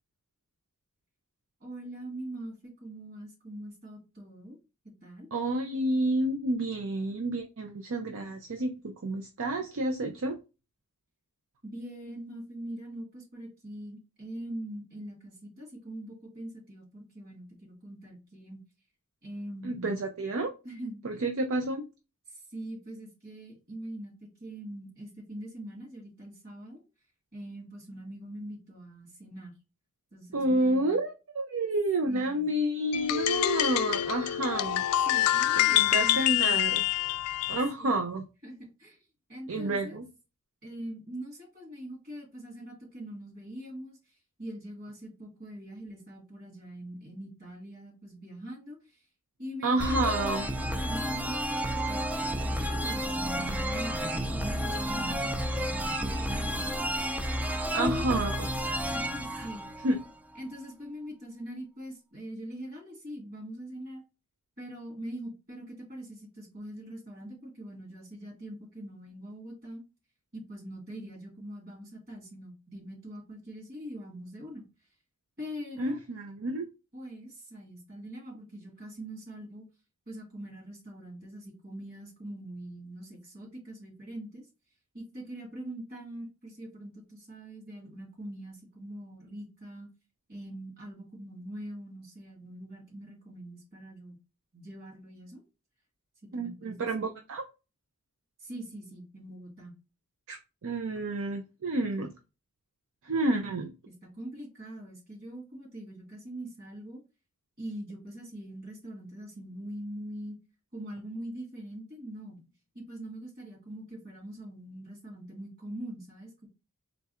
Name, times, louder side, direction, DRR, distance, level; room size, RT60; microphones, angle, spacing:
voice 1, 1.6-4.6 5.0-5.3 11.6-18.6 19.2-20.0 20.6-21.0 22.5-26.8 27.3-29.6 30.1-31.0 32.1-32.5 35.0-36.8 37.8-38.0 38.4-39.0 39.3-40.0 40.6-44.0 44.4-49.0 49.4-56.6 57.7-58.4 58.9-59.7 60.4-64.0 64.6-69.8 70.3-74.6 75.4-76.0 76.9-79.6 80.1-84.5 84.9-89.9 90.3-94.2 94.5-95.4 96.3-97.0 98.4-99.8 103.9-107.0 107.6-110.4 110.7-112.5 112.7-116.5, equal, 45° right, -2 dB, 2.5 m, -42 dB
voice 2, 5.3-10.4 19.6-20.5 21.0-21.8 30.3-34.8 35.6-36.8 37.5-38.2 39.5-40.1 49.6-50.5 57.7-58.5 59.3-59.5 59.8-60.0 75.8-76.7 96.3-97.4 100.3-102.1 103.0-103.7, right 1 dB, 65° right, 5 dB, 0.5 m, -30 dB
sound 1, 32.9-37.7, left 13 dB, 85° left, 0.3 m, -26 dB
sound 2, 49.8-60.4, right 1 dB, 5° right, 0.4 m, -31 dB
3.9 x 2.4 x 4.1 m, 0.29 s
head